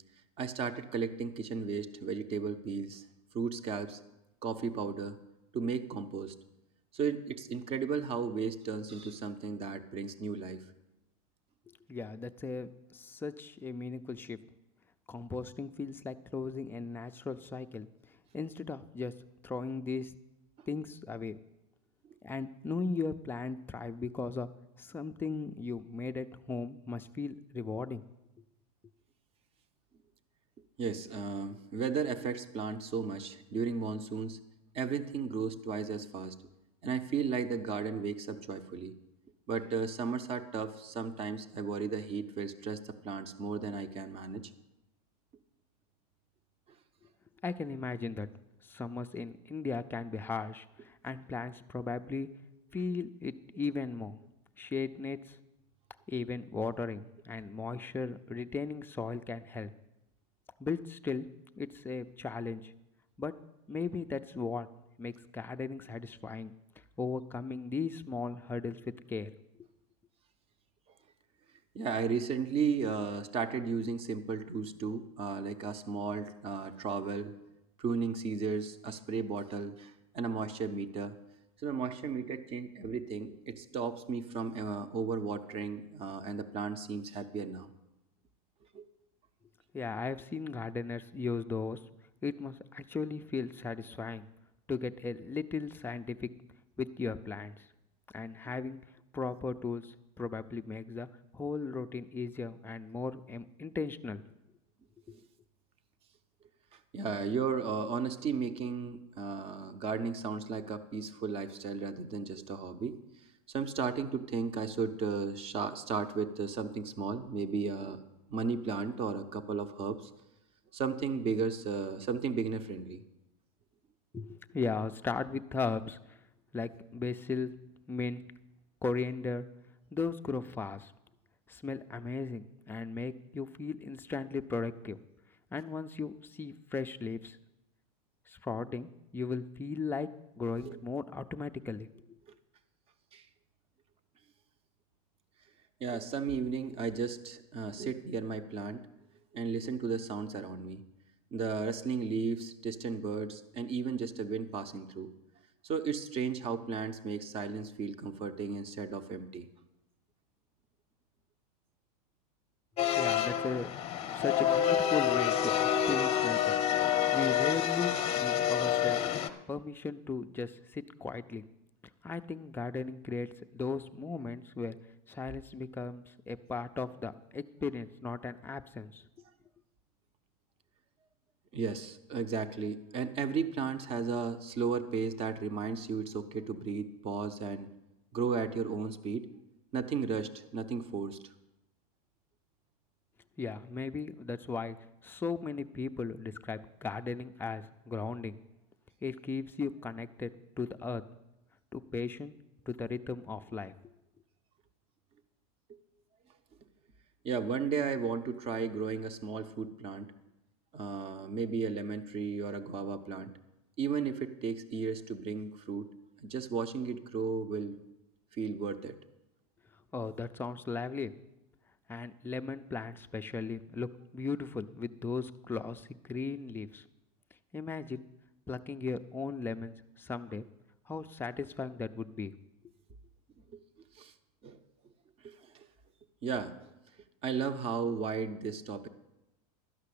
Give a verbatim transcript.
I started collecting kitchen waste, vegetable peels, fruit scraps, coffee powder to make compost. So it, it's incredible how waste turns into something that brings new life. Yeah, that's a such a meaningful shift. Composting feels like closing a natural cycle instead of just throwing these things away. And knowing your plant thrive because of something you made at home must feel rewarding. Yes, uh, weather affects plants so much. During monsoons, everything grows twice as fast, and I feel like the garden wakes up joyfully. But uh, summers are tough. Sometimes I worry the heat will stress the plants more than I can manage. I can imagine that summers in India can be harsh, and plants probably feel it even more. Shade nets, even watering, and moisture retaining soil can help. But still, it's a challenge. But maybe that's what makes gardening satisfying, overcoming these small hurdles with care. Yeah, I recently uh, started using simple tools too, uh, like a small uh, trowel, pruning scissors, a spray bottle, and a moisture meter. So the moisture meter changed everything. It stops me from uh, overwatering, uh, and the plant seems happier now. Yeah, I have seen gardeners use those. It must actually feel satisfying to get a little scientific with your plants. And having proper tools probably makes the whole routine easier and more um, intentional. Yeah, your uh, honesty making uh, gardening sounds like a peaceful lifestyle rather than just a hobby. So I'm starting to think I should uh, sh- start with uh, something small, maybe a money plant or a couple of herbs, something bigger, uh, something beginner friendly. Yeah, start with herbs like basil, mint, coriander. Those grow fast, smell amazing, and make you feel instantly productive. And once you see fresh leaves sprouting, you will feel like growing more automatically. Yeah, some evening I just uh, sit near my plant and listen to the sounds around me, the rustling leaves, distant birds, and even just a wind passing through. So it's strange how plants make silence feel comforting instead of empty. Yeah, that's a, such a beautiful way to experience nature. We rarely give ourselves permission to just sit quietly. I think gardening creates those moments where silence becomes a part of the experience, not an absence. Yes, exactly. And every plant has a slower pace that reminds you it's okay to breathe, pause, and grow at your own speed. Nothing rushed, nothing forced. Yeah, maybe that's why so many people describe gardening as grounding. It keeps you connected to the earth, to patient, to the rhythm of life. Yeah, one day I want to try growing a small fruit plant, uh, maybe a lemon tree or a guava plant. Even if it takes years to bring fruit, just watching it grow will feel worth it. Oh, that sounds lovely. And lemon plants, especially, look beautiful with those glossy green leaves. Imagine plucking your own lemons someday. How satisfying that would be. Yeah, I love how wide this topic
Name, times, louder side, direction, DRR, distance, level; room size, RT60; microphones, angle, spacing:
voice 1, 0.4-3.0 3.3-4.0 4.4-5.2 5.5-6.3 6.9-10.6 30.8-34.4 34.7-36.3 36.8-38.9 39.5-44.4 71.7-77.3 77.8-81.2 81.6-87.7 88.7-88.8 105.1-105.2 106.9-113.0 113.5-118.0 118.3-120.1 120.7-123.0 140.7-140.8 143.1-143.2 145.8-148.9 149.3-150.8 151.3-155.1 155.6-159.5 181.5-187.7 188.1-189.3 189.7-191.2 205.7-205.8 207.2-210.1 210.7-213.3 213.8-215.9 216.2-217.7 218.3-218.9 233.5-233.6 233.9-234.1 234.4-234.6 235.2-235.7 236.2-236.5 237.2-238.9, right 5 dB, 30° right, 12 dB, 0.7 m, -35 dB
voice 2, 11.9-14.4 15.1-17.9 18.3-19.1 19.4-20.1 20.7-21.4 22.2-24.5 24.8-28.0 47.4-48.3 48.6-52.3 52.7-54.2 54.6-55.4 56.1-59.7 60.6-61.3 61.6-62.7 63.2-63.3 63.7-64.7 65.0-66.5 67.0-69.3 89.7-91.8 92.2-94.3 94.7-96.3 96.8-97.7 98.1-98.8 99.1-101.1 101.3-104.2 105.1-105.2 124.1-126.2 126.5-127.5 127.9-128.2 128.8-129.5 129.9-130.9 131.5-135.0 135.5-137.4 138.3-140.1 140.4-142.2 162.8-163.7 164.1-166.5 167.1-169.0 169.5-171.4 172.0-174.8 175.1-179.0 193.4-194.8 195.0-198.4 199.0-200.3 200.6-201.0 201.7-202.3 202.7-203.9 219.9-221.1 221.9-226.8 227.5-228.1 228.5-230.4 230.9-232.3, left 4 dB, 10° left, 8 dB, 0.4 m, -37 dB
sound 1, 162.8-169.3, left 10 dB, 30° left, 0.7 m, -28 dB
12.0 x 5.7 x 8.5 m, 0.93 s
supercardioid pair, 135°, 20 cm